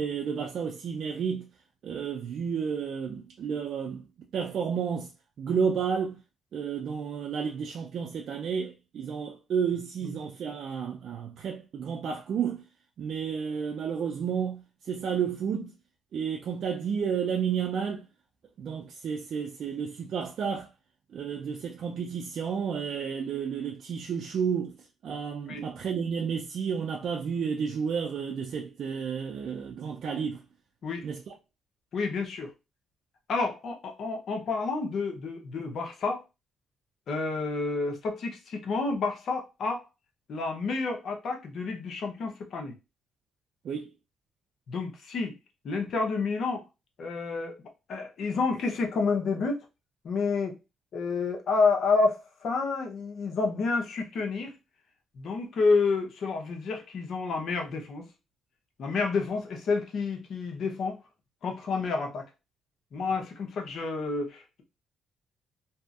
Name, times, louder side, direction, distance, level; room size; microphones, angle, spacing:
voice 1, 0.0-1.5 1.8-4.0 4.3-5.1 5.4-6.2 6.5-12.6 13.0-15.7 16.1-18.1 18.6-20.7 21.1-24.7 25.0-30.4 31.0-31.3 43.6-43.9, right 7 dB, 65° right, 0.4 m, -31 dB
voice 2, 31.9-32.5 33.3-36.2 37.1-39.8 40.3-42.7 44.7-45.3 45.6-46.6 47.0-49.6 50.0-50.6 50.9-54.5 55.1-58.1 58.8-61.0 61.4-62.2 62.9-64.6, left 4 dB, 60° left, 0.8 m, -29 dB
2.7 x 2.5 x 2.4 m
cardioid pair, 90°, 0 cm